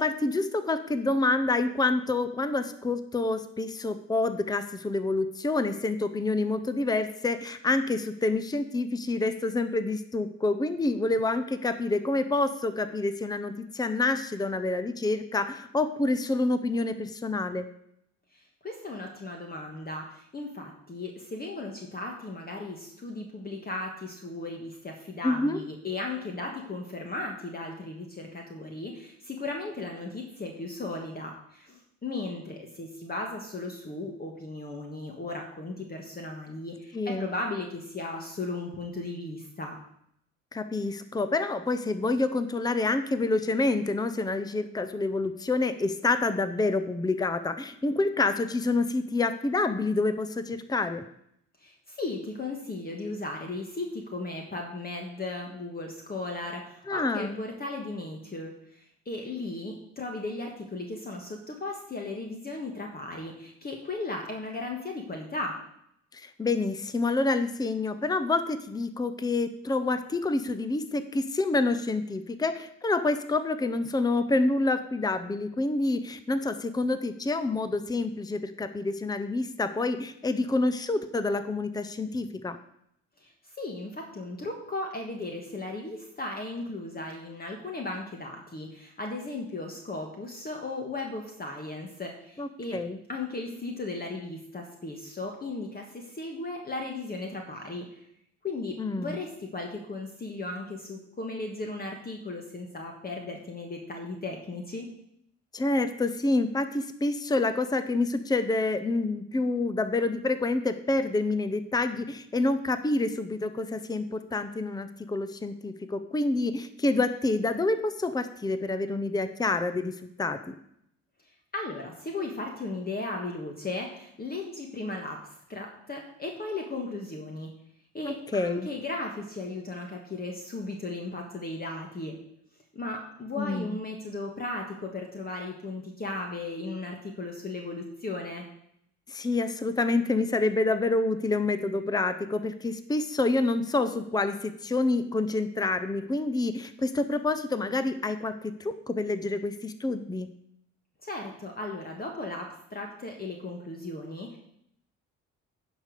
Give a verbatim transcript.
farti giusto qualche domanda, in quanto quando ascolto spesso podcast sull'evoluzione e sento opinioni molto diverse, anche su temi scientifici, resto sempre di stucco. Quindi volevo anche capire come posso capire se una notizia nasce da una vera ricerca oppure è solo un'opinione personale. Questa è un'ottima domanda. Infatti, se vengono citati magari studi pubblicati su riviste Mhm. affidabili e anche dati confermati da altri ricercatori, sicuramente la notizia è più solida. Mentre se si basa solo su opinioni o racconti personali, è Sì. probabile che sia solo un punto di vista. Capisco, però poi se voglio controllare anche velocemente, no, se una ricerca sull'evoluzione è stata davvero pubblicata, in quel caso ci sono siti affidabili dove posso cercare. Sì, ti consiglio di usare dei siti come PubMed, Google Scholar o anche il Ah, portale di Nature e lì trovi degli articoli che sono sottoposti alle revisioni tra pari, che quella è una garanzia di qualità. benissimo, allora li segno, però a volte ti dico che trovo articoli su riviste che sembrano scientifiche, però poi scopro che non sono per nulla affidabili, quindi non so, secondo te c'è un modo semplice per capire se una rivista poi è riconosciuta dalla comunità scientifica? Sì, infatti un trucco è vedere se la rivista è inclusa in alcune banche dati, ad esempio Scopus o Web of Science, Ok. e anche il sito della rivista spesso indica se segue la revisione tra pari. Quindi Mm. vorresti qualche consiglio anche su come leggere un articolo senza perderti nei dettagli tecnici? Certo, sì, infatti spesso la cosa che mi succede, mhmm, più davvero di frequente è perdermi nei dettagli e non capire subito cosa sia importante in un articolo scientifico. Quindi chiedo a te, da dove posso partire per avere un'idea chiara dei risultati? Allora, se vuoi farti un'idea veloce, leggi prima l'abstract e poi le conclusioni. E Okay. anche i grafici aiutano a capire subito l'impatto dei dati. Ma vuoi un Mh. metodo pratico per trovare i punti chiave in un articolo sull'evoluzione? Sì, assolutamente mi sarebbe davvero utile un metodo pratico, perché spesso io non so su quali sezioni concentrarmi, quindi a questo proposito magari hai qualche trucco per leggere questi studi? Certo, allora dopo l'abstract e le conclusioni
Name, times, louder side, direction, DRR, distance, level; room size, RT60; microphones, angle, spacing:
voice 1, 0.0-17.7 25.2-25.6 36.9-37.3 40.5-51.0 56.9-57.4 66.1-82.6 92.4-93.0 98.8-99.2 105.5-120.6 128.0-128.7 133.4-133.8 139.1-150.3, left 2 dB, 15° left, 11 dB, 0.7 m, -28 dB
voice 2, 18.3-39.8 51.6-65.5 83.2-83.3 83.6-92.8 93.1-98.0 98.4-104.9 121.5-125.2 125.5-127.5 127.9-132.2 132.7-138.4 151.0-154.4, left 2 dB, 30° left, 2 dB, 1.6 m, -36 dB
10.0 x 5.3 x 6.5 m, 0.73 s
cardioid pair, 90°, 30 cm